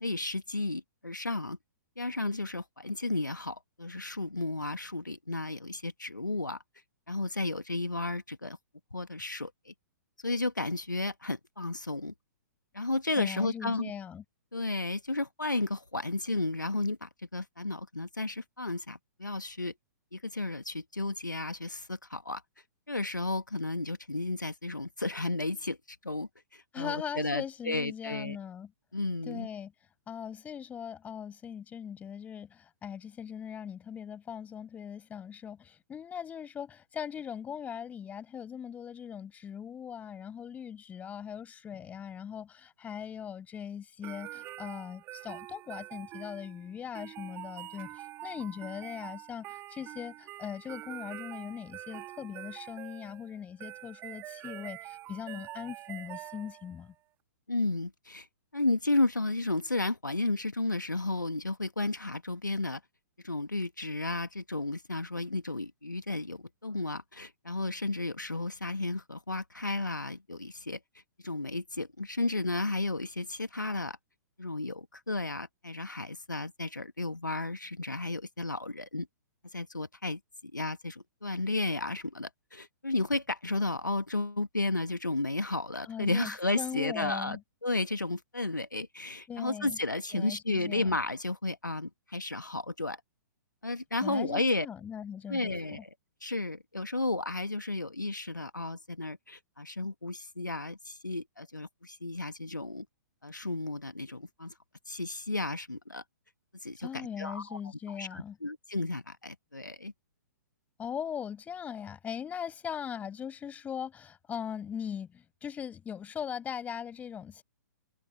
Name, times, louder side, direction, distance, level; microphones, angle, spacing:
voice 1, 0.0-1.6 2.0-6.6 7.1-8.6 8.9-9.7 10.2-12.1 12.7-13.9 14.5-19.7 20.1-22.4 22.9-28.4 28.9-29.5 57.5-58.3 58.5-62.8 63.2-70.8 71.2-74.0 74.4-79.1 79.5-80.2 80.5-93.0 93.6-94.7 95.3-95.9 96.2-102.8 103.2-104.5 104.8-106.0 106.6-107.6 107.9-109.9, left 2 dB, 85° left, 1.6 m, -33 dB
voice 2, 13.2-14.2 26.7-28.7 29.2-29.7 30.1-56.9 85.8-87.4 89.3-89.8 90.1-90.9 94.0-95.6 106.8-108.4 110.8-117.4, left 8 dB, 15° left, 6.3 m, -40 dB
The Entertainer Classic Ice Cream Truck Song. Fully Looped, 44.0-56.8, right 15 dB, 25° right, 2.7 m, -45 dB
figure-of-eight pair, 120°, 10 cm